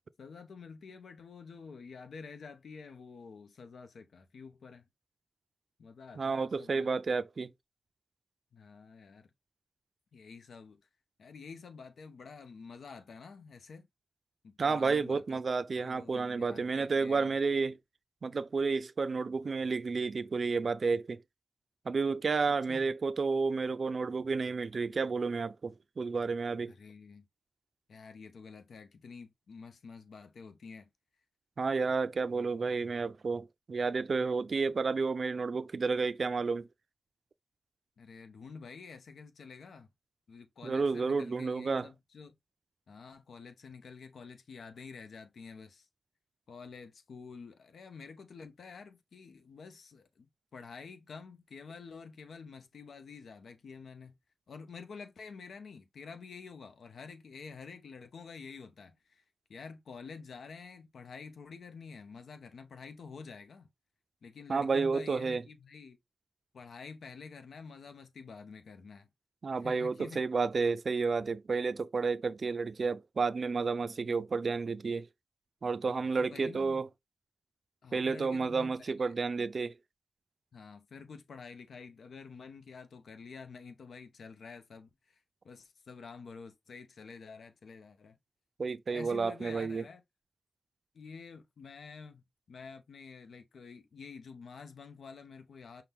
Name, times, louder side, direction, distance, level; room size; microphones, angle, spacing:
voice 1, 0.2-4.8 5.8-6.9 8.5-9.3 10.1-10.8 11.2-13.9 14.4-17.4 22.5-22.9 26.7-27.3 27.9-30.9 32.7-32.8 38.0-39.9 40.3-42.3 42.9-45.9 46.5-54.1 54.5-59.2 59.5-63.7 64.2-66.0 66.5-69.1 69.5-70.2 73.8-74.2 76.0-76.8 77.8-79.1 80.5-88.2 88.9-90.0 90.9-95.8, left 5 dB, 80° left, 0.7 m, -49 dB
voice 2, 6.2-7.5 14.6-17.8 18.2-21.2 21.9-26.7 31.6-36.7 40.6-41.9 64.5-65.4 69.4-75.1 75.6-76.9 77.9-79.7 88.6-89.8, right 4 dB, 55° right, 0.4 m, -31 dB
5.8 x 2.2 x 3.5 m
cardioid pair, 75°, 0 cm